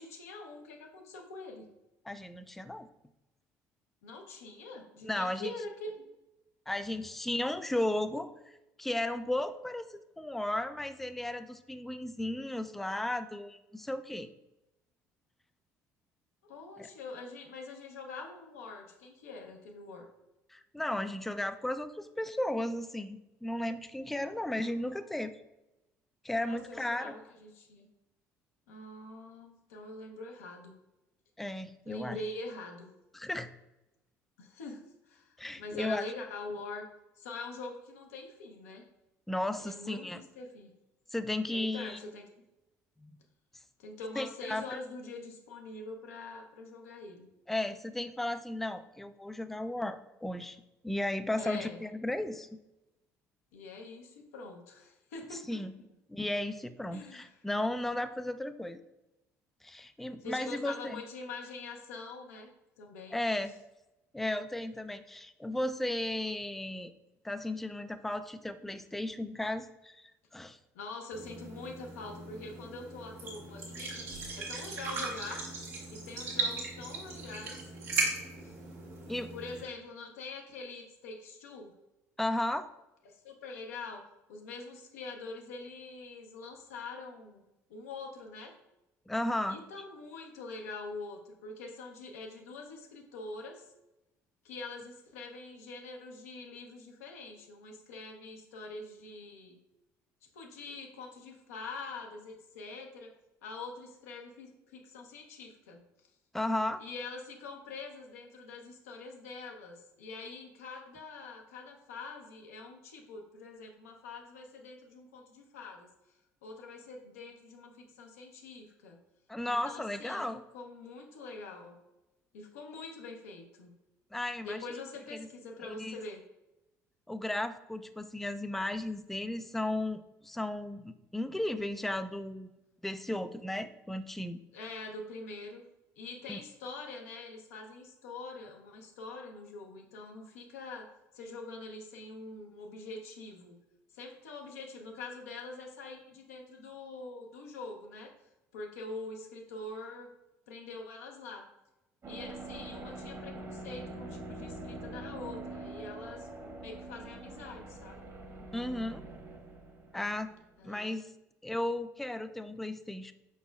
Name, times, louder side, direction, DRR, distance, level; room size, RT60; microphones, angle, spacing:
voice 1, 0.0-1.7 4.0-6.0 16.4-20.1 24.3-24.4 26.4-27.9 28.7-30.8 31.9-32.9 34.4-36.9 37.2-38.8 39.6-40.7 41.5-42.3 43.8-47.3 51.4-51.8 53.5-55.6 56.9-57.4 60.2-62.5 62.8-63.2 70.7-74.0 74.3-75.4 75.9-77.6 78.4-78.5 79.3-81.7 83.0-84.0 84.3-87.4 87.7-88.6 89.5-93.6 94.4-99.6 100.3-103.1 103.4-105.8 106.8-115.9 116.4-119.0 119.5-120.2 120.5-121.8 122.3-123.7 124.4-126.2 134.5-135.6 136.0-140.9 141.1-143.6 143.9-148.1 148.5-150.1 150.5-151.4 152.0-158.0 160.6-161.1, left 3 dB, 80° left, 2 dB, 0.7 m, -44 dB
voice 2, 2.1-2.9 5.0-5.5 6.7-8.3 8.8-14.3 16.8-16.9 20.5-25.3 26.2-27.1 31.4-32.2 33.1-33.5 35.4-36.0 39.3-40.2 41.1-42.0 43.0-43.1 44.2-44.8 47.5-50.6 50.8-52.5 55.3-55.7 56.1-58.8 59.6-61.0 63.1-63.5 64.1-66.9 67.2-70.6 79.1-79.3 82.2-82.7 89.1-89.6 106.3-106.8 119.3-120.4 124.1-124.6 125.1-125.3 125.6-126.0 127.1-132.5 132.8-134.4 136.3-136.4 158.5-159.0 159.9-160.3 160.6-161.1 161.4-163.1, left 1 dB, 5° left, 10 dB, 0.3 m, -35 dB
sound 1, 71.1-79.6, right 3 dB, 80° right, 1.4 m, -38 dB
sound 2, 152.0-160.6, right 2 dB, 40° right, 1.2 m, -44 dB
5.1 x 4.1 x 2.3 m, 0.95 s
hypercardioid pair, 55°, 8 cm